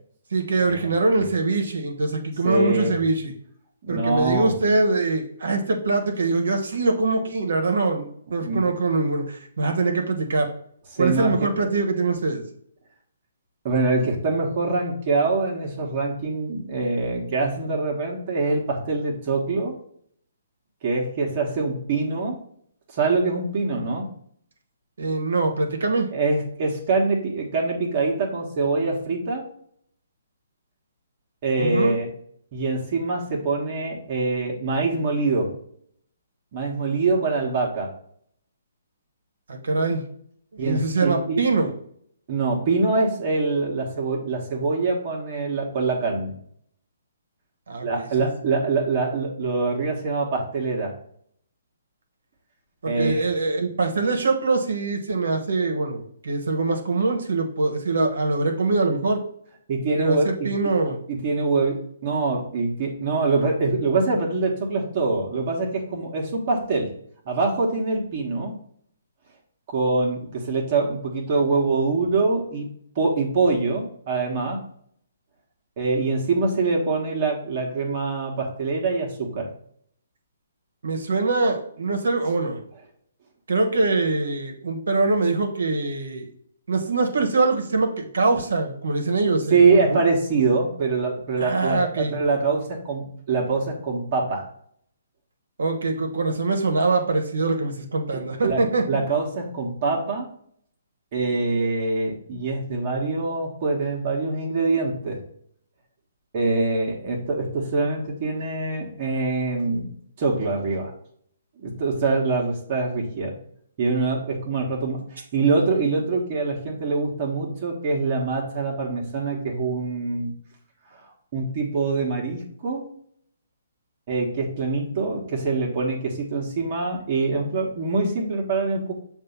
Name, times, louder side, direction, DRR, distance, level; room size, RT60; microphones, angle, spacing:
voice 1, 0.3-3.3 3.9-10.5 11.0-12.4 25.0-26.1 31.6-31.9 39.5-40.0 40.5-41.7 47.7-48.3 52.8-59.2 60.0-61.0 80.8-82.6 83.5-86.3 86.7-90.0 91.4-92.2 95.6-98.8, right 3 dB, 75° right, 4 dB, 1.2 m, -23 dB
voice 2, 2.4-3.0 3.8-4.5 8.4-8.6 10.9-11.5 13.6-19.8 20.8-22.4 22.9-24.1 26.1-29.4 31.4-32.1 32.5-35.5 36.5-37.9 40.6-41.4 42.3-46.3 47.8-50.9 52.9-53.3 59.7-60.5 61.1-66.9 67.2-68.5 69.7-72.7 72.9-74.6 75.8-79.5 89.5-94.4 98.1-100.3 101.1-105.2 106.3-109.9 110.2-110.9 111.6-113.4 113.8-120.3 120.9-121.0 121.3-122.9 124.1-128.9, right 3 dB, 45° right, -1 dB, 1.3 m, -24 dB
6.6 x 2.7 x 5.4 m, 0.64 s
figure-of-eight pair, 135°, 0 cm